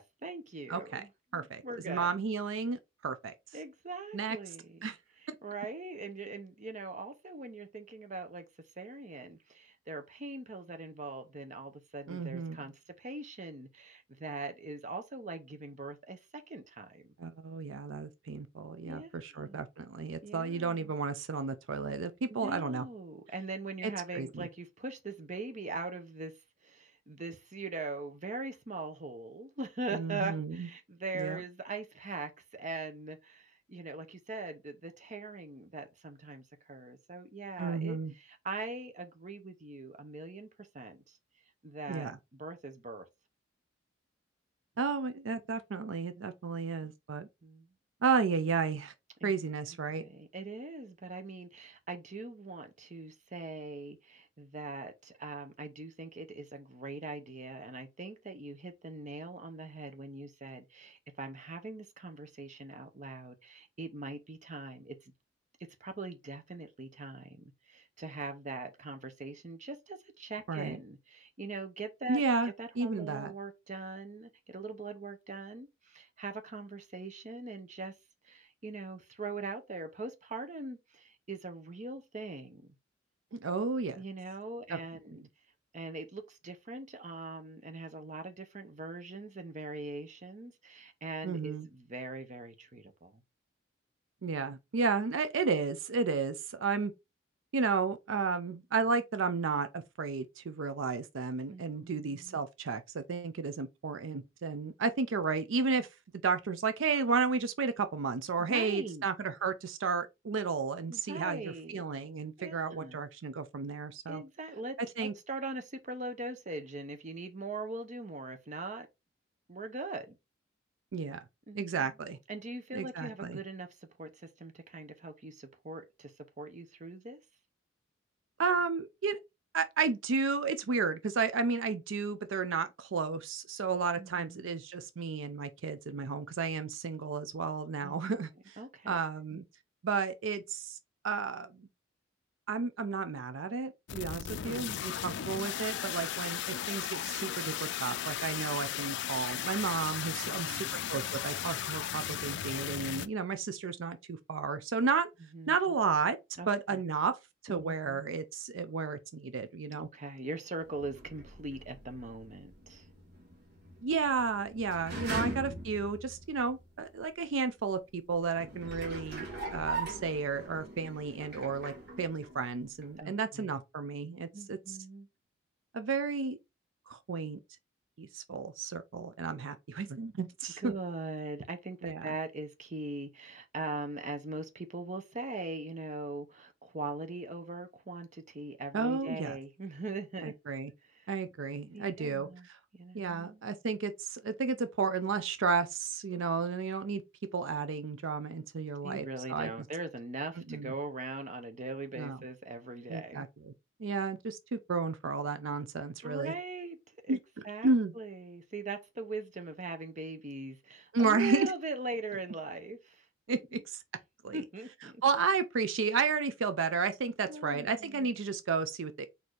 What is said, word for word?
Thank you. Okay, perfect. We're Is mom good. healing? Perfect. Next. Exactly. Right? And y and, you know, also when you're thinking about, like, cesarean, there are pain pills that involve then all of a sudden there's Mhm. constipation that is also like giving birth a second time. Oh, yeah, that is painful. Yeah, Yeah. for sure, definitely. It's all you don't Yeah. even wanna sit on the toilet. If people I don't know. No. And then when you're It's having crazy. like, you've pushed this baby out of this this, you know, very small hole. Mhm. Yep. There's ice packs and, you know, like you said, the the tearing that sometimes occurs. So, yeah, it Mhm. I agree with you a million percent that Yeah. birth is birth. Oh, it definitely it definitely is, but Mhm. ay, ay, ay, craziness, right? Exactly. It is, but I mean, I do want to say that, um, I do think it is a great idea, and I think that you hit the nail on the head when you said, "If I'm having this conversation out loud, it might be time." It's it's probably definitely time to have that conversation just as a Right. check-in. You know, get that Yeah, get that even hormonal that. work done, get a little blood work done, have a conversation, and just, you know, throw it out there. Postpartum is a real thing, Oh, yes. you know, and Definitely. and it looks different, um, and has a lot of different versions and variations, and is Mhm. very, very treatable. Yeah. Yeah, I it is, it is. I'm you know, um, I like that I'm not afraid to realize them and and do these Mhm. self-checks. I think it is important, and I think you're right. Even if the doctor's like, "Hey, why don't we just wait a couple months?" Or, "Hey, it's Right. not gonna hurt to start little and see how you're Right. feeling and figure out what Yeah. direction to go from there." So, Exact I let's think let's start on a super low dosage, and if you need more, we'll do more. If not, we're good. Yeah, Mhm. exactly. And do you feel like you have a Exactly. good enough support system to kind of help you support to support you through this? Um, you I I do it's weird 'cause I I mean, I do, but they're not close. So a lot of times it Mhm. is just me and my kids in my home 'cause I am single as well now. Okay, okay. Um, but it's, um I'm I'm not mad at it, to be honest with you. I'm comfortable with it, but, like, when if things get super duper tough, like, I know I can call my mom, who's I'm super close with. I talk to her probably daily, and, you know, my sister's not too far. So not Mhm. not a lot, but Okay. enough to where Mhm. it's it where it's needed, you know? Okay, your circle is complete at the moment. Yeah, yeah, you know, I got a few, just, you know, uh, like a handful of people that I can really, um, say are are family and or, like, family friends, and and that's Okay. enough for me. It's it's Mhm. a very quaint, peaceful circle, and I'm happy with it. Good. I think that Yeah. that is key. Um, as most people will say, you know, quality over quantity every Oh, yes. day. I agree. I agree. I do. Yeah, you Yeah, know? I think it's I think it's important, less stress, you know, and you don't need people adding drama into your You life, really so I don't. just There is enough to mm-mm. go around on a daily No. basis every day. Exactly. Yeah, just too grown for all that nonsense, really. Right, exactly. See, that's the wisdom of having babies a Right. little bit later in life. Exactly. Well, I appreciate I already feel better. I think that's right. I think I Good. need to just go see what they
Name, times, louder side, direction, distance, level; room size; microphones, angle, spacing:
voice 1, 0.0-2.1 3.5-4.9 5.4-8.4 8.8-12.7 13.0-17.1 18.8-19.6 20.2-20.9 22.3-26.3 26.6-41.2 41.6-43.1 47.4-47.7 49.2-49.3 49.9-65.1 65.8-77.9 78.2-82.7 84.0-85.2 85.7-93.2 101.5-102.4 108.4-109.1 110.9-111.8 112.4-113.0 114.1-118.9 119.5-120.2 121.5-121.9 122.3-123.7 124.0-127.2 134.0-134.6 137.8-138.0 138.6-139.0 143.9-144.5 150.2-150.9 155.3-155.5 156.4-156.8 157.5-158.0 159.7-162.9 173.0-173.5 174.3-175.1 180.6-190.3 190.9-191.1 191.7-192.5 192.7-193.4 198.8-203.3 206.0-206.8 207.0-207.2 207.4-213.1 213.5-213.6 214.3-215.0 217.3-218.1, right 3 dB, 40° right, 0.7 m, -41 dB
voice 2, 0.7-1.0 1.3-3.3 4.1-4.4 4.8-5.0 12.1-12.6 17.2-22.8 23.8-24.5 29.9-30.7 31.1-31.4 37.6-38.1 41.9-42.2 44.8-47.3 48.0-48.9 49.2-50.0 70.5-70.8 72.1-73.3 83.3-84.0 84.7-84.8 91.2-91.7 94.2-96.9 97.5-105.9 106.2-114.2 114.8-115.1 120.9-121.2 121.5-122.2 122.7-123.4 128.4-129.2 129.5-138.6 138.9-139.4 139.8-140.8 141.0-141.7 142.5-143.7 144.0-155.1 155.5-156.2 156.5-157.2 157.4-159.9 163.8-169.3 169.5-174.8 175.7-176.4 176.9-177.4 178.0-180.7 181.8-182.1 188.7-189.4 190.2-190.7 191.1-192.6 192.9-197.0 197.3-199.5 200.5-200.7 202.0-202.2 202.9-203.3 203.8-206.3 207.1-207.2 207.6-207.9 210.9-211.5 213.3-213.8 214.2-214.4 215.0-219.1, right 5 dB, 80° right, 0.5 m, -32 dB
sound 1, 143.9-153.1, left 10 dB, 65° left, 0.3 m, -36 dB
sound 2, 160.6-166.7 167.3-167.4 168.3-172.6 172.8-172.9, right 2 dB, 55° right, 1.2 m, -41 dB
4.2 x 2.7 x 4.5 m
head